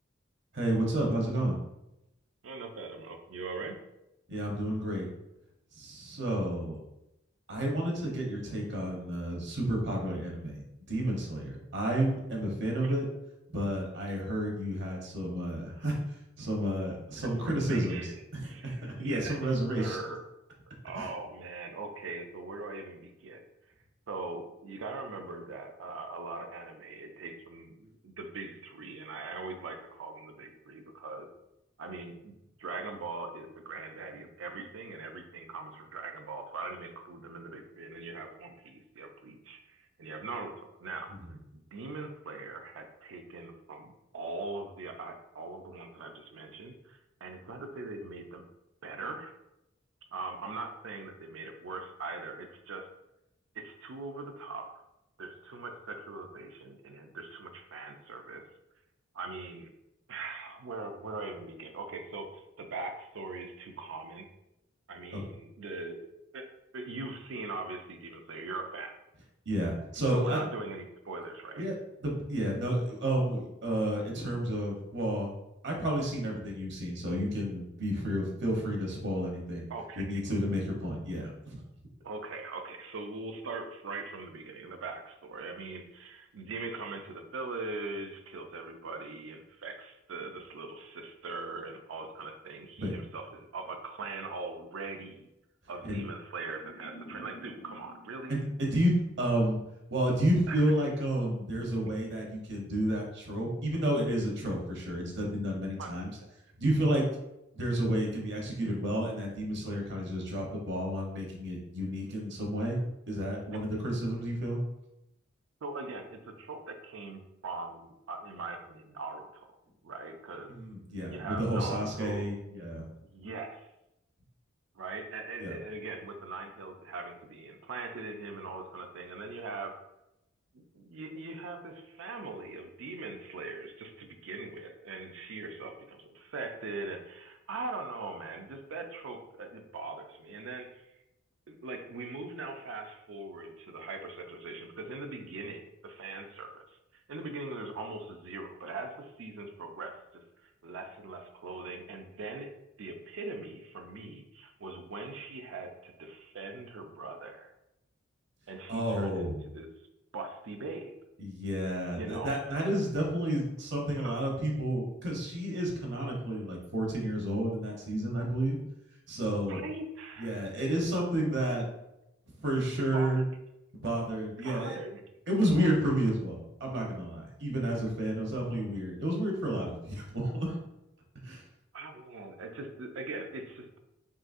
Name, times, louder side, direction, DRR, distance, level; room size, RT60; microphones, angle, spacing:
voice 1, 0.5-1.6 4.3-5.1 5.7-6.8 7.5-10.6 10.9-13.1 13.5-16.0 16.4-20.0 20.9-21.1 41.1-41.2 65.1-65.2 69.5-70.4 71.6-71.7 72.0-75.3 75.6-79.7 80.0-81.6 92.8-93.0 95.8-96.0 98.3-99.6 99.9-106.1 106.6-107.0 107.5-112.8 113.1-114.6 120.5-122.8 125.4-125.5 158.7-159.4 161.2-168.6 169.1-169.6 170.2-171.7 172.4-173.2 173.7-174.7 175.3-180.6 181.2-181.4, right 1 dB, 65° right, 0 dB, 0.9 m, -31 dB
voice 2, 2.4-3.8 12.8-12.9 17.2-18.2 18.4-20.4 20.8-23.4 24.1-31.3 31.8-48.5 48.8-49.3 50.1-52.9 53.5-54.6 55.2-58.4 59.1-59.7 60.1-64.3 64.9-66.5 66.7-69.0 70.1-71.7 79.7-80.2 82.0-95.3 95.7-98.4 100.5-100.6 105.8-106.3 113.5-113.6 115.6-119.5 119.8-120.5 121.1-122.3 123.1-123.7 124.8-129.7 130.5-140.9 141.5-146.6 146.9-152.5 152.8-157.5 158.5-159.7 160.1-161.0 161.9-162.4 164.0-164.2 169.5-170.4 172.9-173.2 174.4-175.0 181.7-183.8, right 3 dB, 80° right, 5 dB, 0.5 m, -41 dB
sound 1, 96.4-99.6, equal, 65° left, 0.7 m, -51 dB
3.8 x 2.7 x 2.5 m, 0.87 s
head